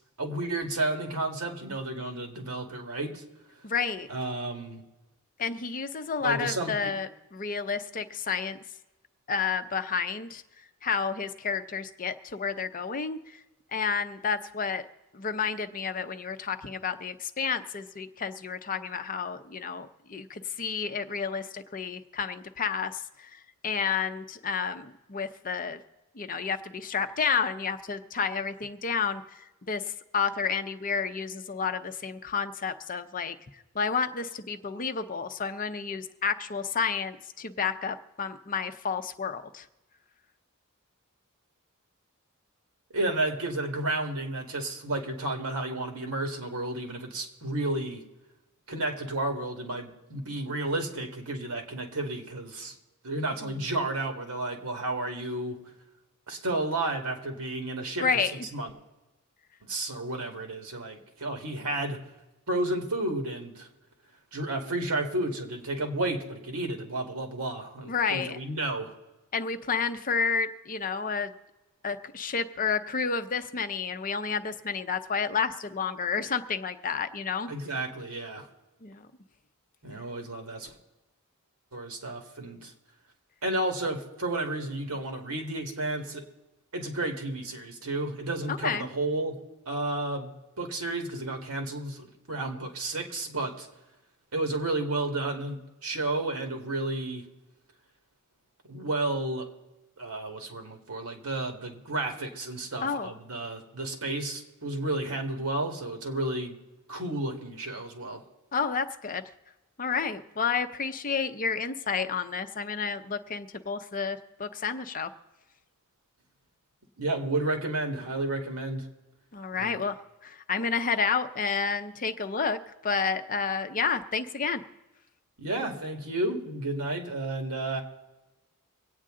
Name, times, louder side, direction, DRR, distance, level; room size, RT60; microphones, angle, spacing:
voice 1, 0.2-3.2 4.1-4.8 6.2-6.7 42.9-48.0 48.7-52.7 53.0-55.6 56.3-58.0 58.5-58.7 59.7-62.0 62.5-63.7 64.3-68.9 77.5-78.5 79.8-80.7 81.7-82.7 83.4-86.2 86.7-89.4 89.7-90.3 90.6-93.7 94.3-97.2 98.7-99.5 100.0-106.6 106.9-108.2 117.0-118.8 119.6-119.8 125.4-127.8, right 2 dB, 75° right, 4 dB, 2.0 m, -32 dB
voice 2, 3.6-4.1 5.4-8.6 9.3-10.4 10.8-13.2 13.7-14.8 15.1-25.8 26.2-29.2 29.6-33.3 33.7-39.7 53.4-53.6 58.0-58.5 67.9-68.4 69.3-71.3 71.8-77.5 78.8-79.0 88.5-88.9 102.8-103.1 108.5-109.2 109.8-115.1 119.3-124.6, left 5 dB, 40° left, 9 dB, 0.7 m, -30 dB
25.0 x 8.9 x 3.7 m, 1.1 s
head